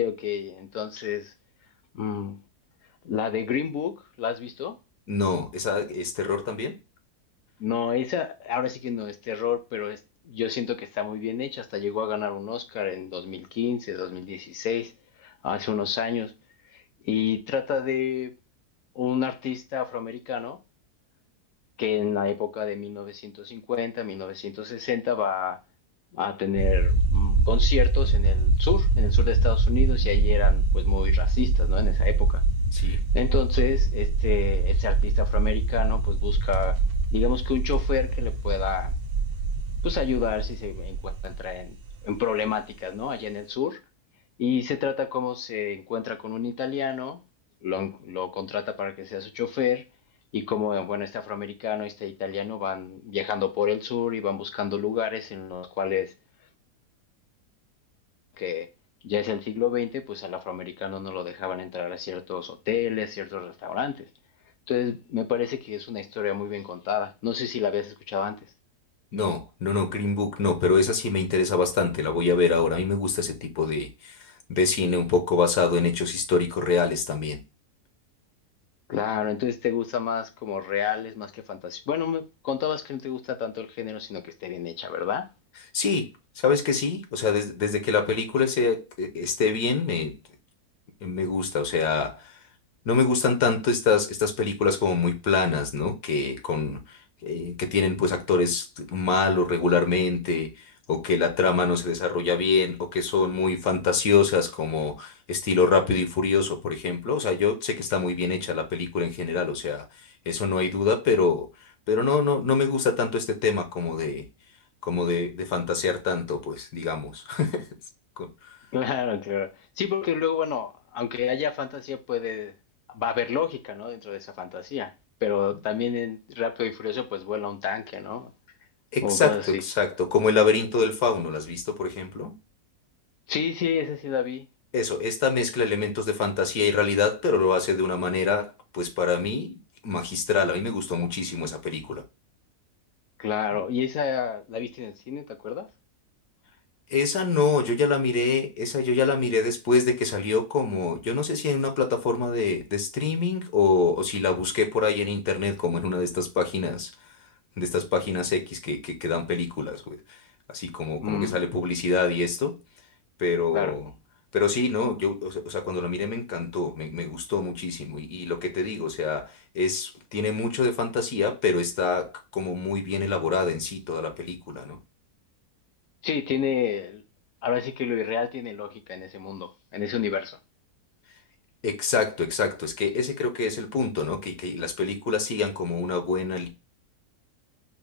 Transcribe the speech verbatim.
Ok, entonces, mm, la de Green Book, ¿la has visto? No, ¿esa es terror también? No, esa ahora sí que no es terror, pero es, yo siento que está muy bien hecha. Hasta llegó a ganar un Oscar en dos mil quince, dos mil dieciséis, hace unos años. Y trata de un artista afroamericano que en la época de mil novecientos cincuenta, mil novecientos sesenta va a tener mm, conciertos en el sur, en el sur de Estados Unidos, y ahí eran pues muy racistas, ¿no? En esa época. Sí. Entonces, este, este artista afroamericano pues busca, digamos que un chofer que le pueda pues ayudar si se encuentra en, en problemáticas, ¿no? Allá en el sur. Y se trata cómo se encuentra con un italiano, lo, lo contrata para que sea su chofer, y cómo, bueno, este afroamericano y este italiano van viajando por el sur y van buscando lugares en los cuales, que ya es el siglo veinte, pues al afroamericano no lo dejaban entrar a ciertos hoteles, ciertos restaurantes. Entonces, me parece que es una historia muy bien contada. No sé si la habías escuchado antes. No, no, no, Green Book no, pero esa sí me interesa bastante, la voy a ver ahora. A mí me gusta ese tipo de, de cine un poco basado en hechos históricos reales también. Claro, entonces te gusta más como reales, más que fantasía. Bueno, me contabas que no te gusta tanto el género, sino que esté bien hecha, ¿verdad? Sí, ¿sabes que sí? O sea, des- desde que la película se- esté bien, me, me gusta. O sea, no me gustan tanto estas, estas películas como muy planas, ¿no? Que, con, eh, que tienen pues actores malos regularmente, o que la trama no se desarrolla bien, o que son muy fantasiosas como estilo Rápido y Furioso, por ejemplo. O sea, yo sé que está muy bien hecha la película en general, o sea, eso no hay duda, pero, pero no, no, no me gusta tanto este tema como de, como de, de fantasear tanto, pues, digamos. Con- Claro, claro. Sí, porque luego, bueno, aunque haya fantasía, puede, va a haber lógica, ¿no? Dentro de esa fantasía. Pero también en Rápido y Furioso, pues vuela un tanque, ¿no? O cosas Exacto, así. exacto. Como el laberinto del fauno, ¿lo has visto, por ejemplo? Sí, sí, esa sí la vi. Eso, esta mezcla elementos de fantasía y realidad, pero lo hace de una manera, pues para mí, magistral. A mí me gustó muchísimo esa película. Claro. ¿Y esa la viste en el cine, te acuerdas? Esa no, yo ya la miré, esa yo ya la miré después de que salió como, yo no sé si en una plataforma de, de streaming o, o si la busqué por ahí en internet como en una de estas páginas, de estas páginas X que, que, que dan películas, güey. Así como, como que Mm, sale publicidad y esto. claro. Pero, pero sí, ¿no? Yo, o sea, o sea, cuando la miré me encantó, me, me gustó muchísimo. Y, y lo que te digo, o sea, es, tiene mucho de fantasía, pero está como muy bien elaborada en sí toda la película, ¿no? Sí, tiene, ahora sí que lo irreal tiene lógica en ese mundo, en ese universo. Exacto, exacto. Es que ese creo que es el punto, ¿no? Que, que las películas sigan como una buena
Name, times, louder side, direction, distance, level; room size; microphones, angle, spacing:
voice 1, 0.0-1.3 1.9-2.4 3.0-4.8 7.6-10.0 10.2-14.9 15.2-16.3 16.7-18.3 19.0-20.6 21.8-25.6 26.1-32.4 32.8-36.8 37.1-38.9 39.8-41.8 42.0-43.8 44.4-47.2 47.6-49.8 50.3-56.1 58.4-58.7 59.0-64.0 64.7-68.4 78.9-85.3 118.7-119.5 119.8-122.5 122.9-124.9 125.2-128.3 129.0-129.6 133.3-134.4 143.2-145.7 161.0-161.4 163.5-163.8 176.0-177.0 177.4-180.4, left 9 dB, 70° left, 0.8 m, -29 dB
voice 2, 5.1-6.7 32.7-33.0 69.1-74.2 74.5-77.4 85.7-86.1 86.4-90.1 91.0-92.3 92.9-96.8 97.2-100.5 100.9-109.8 110.3-111.5 111.9-114.3 114.8-117.7 118.2-118.3 128.9-132.3 134.7-139.6 139.8-142.0 146.9-156.9 157.6-160.2 160.5-162.5 163.2-163.9 164.3-174.8 181.6-186.5, left 5 dB, 85° left, 1.4 m, -25 dB
sound 1, 26.6-42.2, right 3 dB, 75° right, 1.1 m, -23 dB
4.8 x 2.1 x 3.3 m
omnidirectional pair, 1.7 m